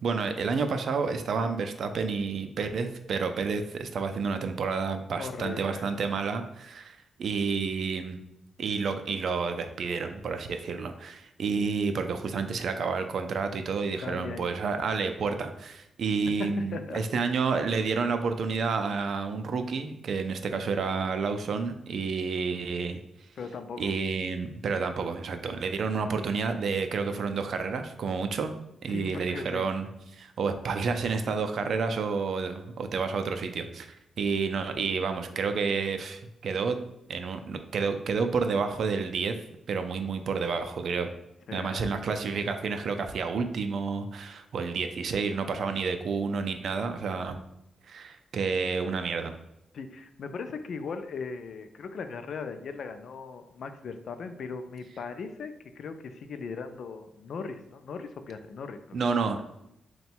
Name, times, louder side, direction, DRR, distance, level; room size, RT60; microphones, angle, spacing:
voice 1, 0.0-8.2 8.6-23.0 23.8-36.8 37.1-39.4 39.7-41.1 41.5-47.4 47.9-49.3 58.9-59.4, right 5 dB, 65° right, 8 dB, 0.4 m, -30 dB
voice 2, 5.2-5.8 14.0-14.5 16.4-17.0 23.4-23.9 28.9-29.7 41.5-41.9 49.7-59.1, left 5 dB, 65° left, 8 dB, 0.4 m, -38 dB
3.8 x 2.2 x 4.4 m, 0.83 s
cardioid pair, 95°, 0 cm